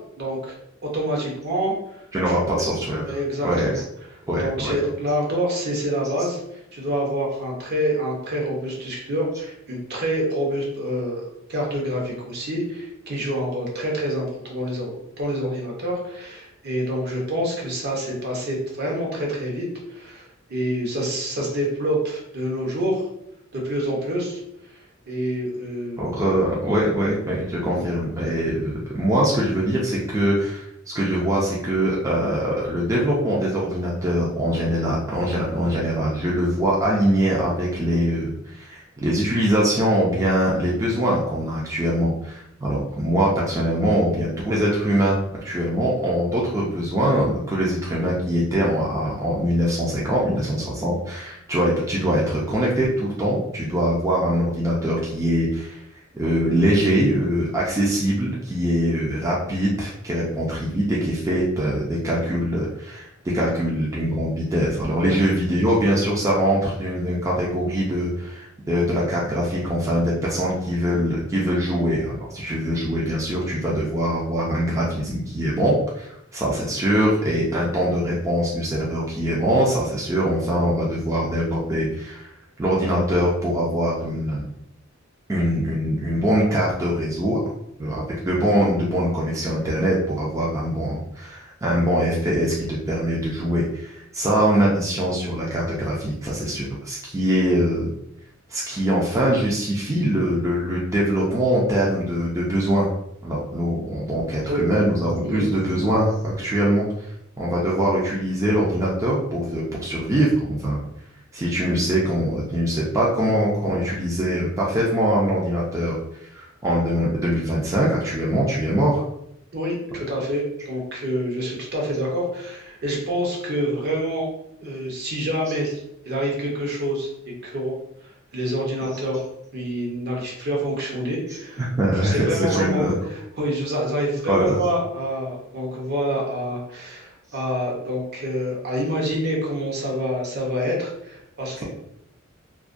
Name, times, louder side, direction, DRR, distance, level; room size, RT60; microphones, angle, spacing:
voice 1, 0.2-0.5 0.8-2.0 2.5-2.6 3.1-3.8 4.3-14.9 15.2-23.0 23.5-24.4 25.1-26.1 27.7-27.8 65.0-65.2 104.5-104.6 105.2-105.5 119.5-124.3 124.6-125.8 126.1-127.1 127.4-127.7 128.3-129.2 129.5-131.6 132.0-132.8 133.1-141.6, equal, 55° right, -2 dB, 0.7 m, -27 dB
voice 2, 2.1-3.2 3.4-3.7 4.3-4.8 20.9-21.0 26.0-45.2 45.4-55.8 56.1-63.1 63.3-82.3 82.6-84.4 85.3-87.4 87.8-97.9 98.5-102.9 103.2-107.1 107.4-110.8 111.3-115.9 116.2-119.0 131.6-132.9 134.3-134.6, equal, 15° right, -5 dB, 0.4 m, -23 dB
2.3 x 2.1 x 2.5 m, 0.77 s
head